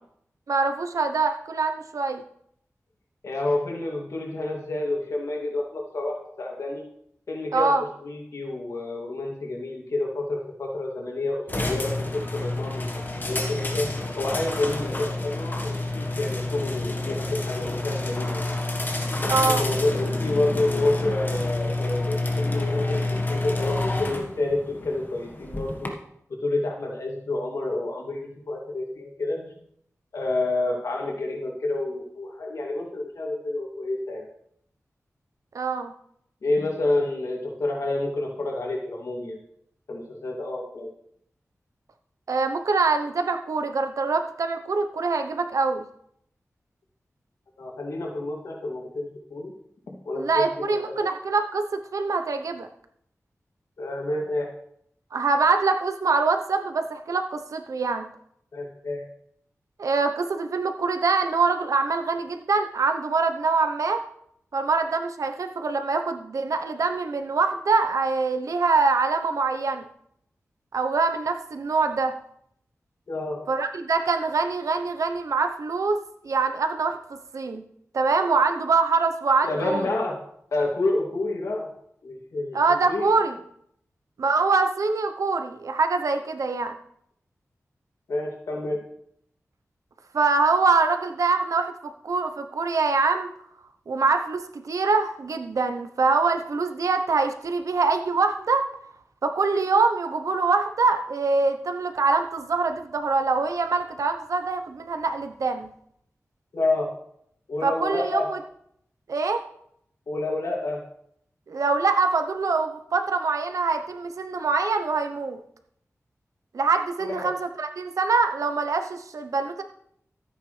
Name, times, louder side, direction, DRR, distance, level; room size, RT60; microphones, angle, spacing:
voice 1, 0.5-2.2 7.5-7.8 19.3-19.6 35.5-35.9 42.3-45.8 50.2-52.7 55.1-58.1 59.8-64.0 64.5-69.9 70.7-72.1 73.5-76.0 76.2-77.0 77.3-77.6 77.9-79.8 82.5-83.4 84.2-86.8 90.1-93.3 93.9-98.7 99.2-105.7 107.6-108.4 109.1-109.4 111.5-115.4 116.5-119.6, right 4 dB, 85° right, 7 dB, 0.9 m, -24 dB
voice 2, 3.2-6.8 7.3-7.7 8.0-13.9 14.2-18.5 19.2-25.9 26.4-29.5 30.1-34.3 36.4-39.4 39.9-40.9 47.6-49.5 49.9-51.0 53.8-54.5 58.5-59.0 73.1-73.4 79.4-80.2 80.5-81.7 82.0-82.6 82.9-83.1 88.1-88.8 106.5-106.9 107.5-108.3 110.1-110.8 117.0-117.3, left 2 dB, 90° left, -2 dB, 2.6 m, -29 dB
sound 1, 11.5-25.9, left 2 dB, 35° left, 1.5 m, -29 dB
13.5 x 9.0 x 3.3 m, 0.71 s
wide cardioid pair, 85°, 5 cm